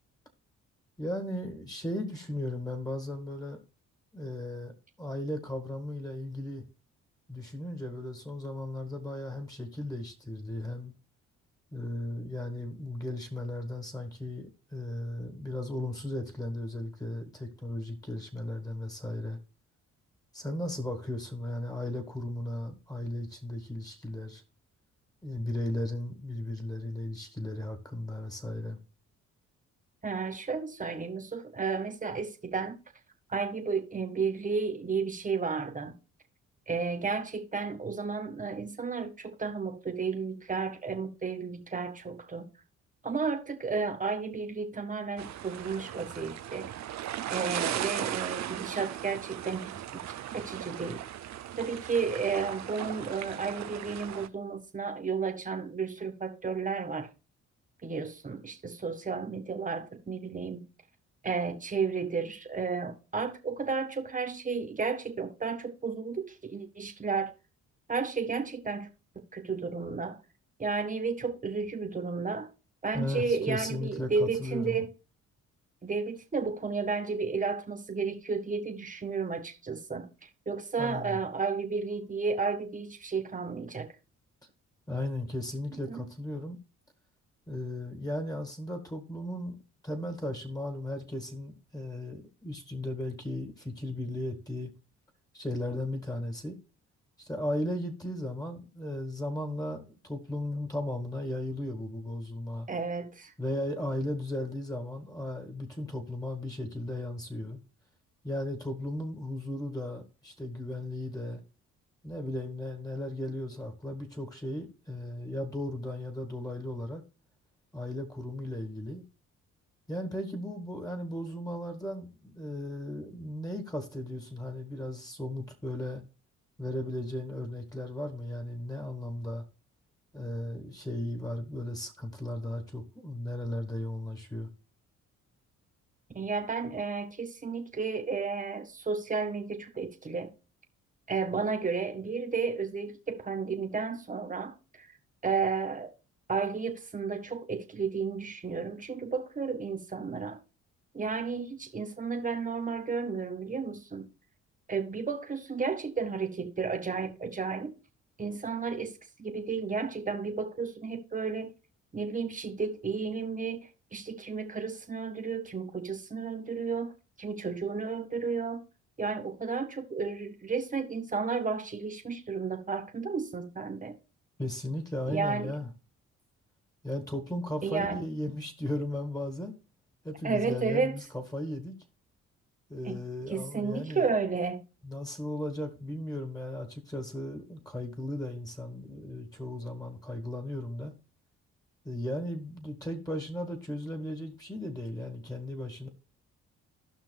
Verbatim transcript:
Yani şeyi düşünüyorum ben bazen böyle e, aile kavramıyla ilgili düşününce böyle son zamanlarda bayağı hem şekil değiştirdi hem e, yani bu gelişmelerden sanki e, biraz olumsuz etkilendi özellikle teknolojik gelişmelerden vesaire. Sen nasıl bakıyorsun yani aile kurumuna, aile içindeki ilişkiler, e, bireylerin birbirleriyle ilişkileri hakkında vesaire? Ee, şöyle söyleyeyim Yusuf. Ee, mesela eskiden aile bu- e, birliği diye bir şey vardı. Ee, gerçekten o zaman e, insanlar çok daha mutluydu. Evlilikler, e, mutlu evlilikler çoktu. Ama artık e, aile birliği tamamen bozulmuş vaziyette. Ee, ve e, gidişat gerçekten hiç iç açıcı değil. Tabii ki e, bunun e, aile birliğinin bozulmasına yol açan bir sürü faktörler var, biliyorsun. İşte sosyal medyalardır, ne bileyim, e, çevredir. E, artık o kadar çok her şey gerçekten o kadar çok bozuldu ki ilişkiler, her şey gerçekten çok, çok kötü durumda. Yani ve çok üzücü bir durumda. Bence Evet, yani bir kesinlikle devletin katılıyorum. de devletin de bu konuya bence bir el atması gerekiyor diye de düşünüyorum açıkçası. Yoksa e, Aynen. aile birliği diye aile diye hiçbir şey kalmayacak. Aynen Hı kesinlikle hı. katılıyorum. Ee, yani aslında toplumun temel taşı malum herkesin e, üstünde belki fikir birliği ettiği şeylerden bir tanesi. İşte aile gittiği zaman e, zamanla toplumun tamamına yayılıyor bu, bu bozulma Evet, veya aile düzeldiği zaman a- bütün topluma bir şekilde yansıyor. Yani toplumun huzuru da işte güvenliği de ne bileyim ne, neler geliyorsa akla birçok şey e, ya doğrudan ya da dolaylı olarak aile kurumu ile ilgili. Yani peki bu, bu yani bozulmalardan e, neyi kastediyorsun? Hani biraz somut böyle verebileceğin örnekler var mı? Yani ne anlamda e, şey var böyle sıkıntılar daha çok nerelerde yoğunlaşıyor? ya ben e, kesinlikle e, sosyal medya çok etkili. E, bana göre bir de özellikle pandemiden sonra e, aile yapısında çok etkilediğini düşünüyorum. Çünkü bakıyorum insanlara. Yani hiç insanları ben normal görmüyorum, biliyor musun? E, bir bakıyorsun gerçekten hareketleri acayip acayip. İnsanlar eskisi gibi değil. Gerçekten bir bakıyorsun hep böyle, ne bileyim, şiddet eğilimli. İşte kimi karısını öldürüyor, kimi kocasını öldürüyor, kimi çocuğunu öldürüyor. Yani o kadar çok e, resmen insanlar vahşileşmiş durumda. Farkında mısın sen de? Kesinlikle aynen Yani ya. Yani toplum kafayı yani yemiş diyorum ben bazen. Hepimiz evet, yani hepimiz evet. kafayı yedik. E, Ee, ama Kesinlikle yani öyle. nasıl olacak bilmiyorum yani açıkçası kaygılı da insan e, çoğu zaman kaygılanıyorum da. E, Yani tek başına da çözülebilecek bir şey de değil yani kendi başına.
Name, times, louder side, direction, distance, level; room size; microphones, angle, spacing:
voice 1, 1.0-3.6 4.1-6.6 7.3-10.9 11.7-19.4 20.3-24.4 25.2-28.8 72.9-74.8 80.8-81.2 84.9-86.6 87.5-89.6 89.8-94.7 95.3-96.6 97.2-102.7 103.4-107.6 108.2-111.4 112.0-117.0 117.7-119.0 119.9-126.0 126.6-129.4 130.1-134.5 174.4-175.7 176.8-179.5 180.0-181.8 182.7-184.1 184.8-190.9 191.8-195.9, left 1 dB, 10° left, 2.0 m, -36 dB
voice 2, 30.0-32.8 33.3-36.0 36.7-42.4 43.0-46.7 47.3-50.1 50.3-51.0 51.6-57.1 57.8-60.7 61.2-67.3 67.9-68.9 69.1-70.2 70.6-72.5 72.8-74.9 75.8-83.9 85.9-86.0 102.7-103.3 136.1-140.3 141.1-144.9 145.2-145.9 146.3-150.4 150.9-154.1 154.7-157.7 158.2-158.9 159.2-161.5 161.9-166.9 167.2-168.6 169.0-174.0 175.1-175.5 177.6-178.0 180.2-180.9 182.8-183.0 183.3-184.7, right 5 dB, 25° right, 1.7 m, -32 dB
sound 1, 45.2-54.3, right 12 dB, 65° right, 0.7 m, -37 dB
16.0 x 5.8 x 2.3 m
cardioid pair, 90°, 30 cm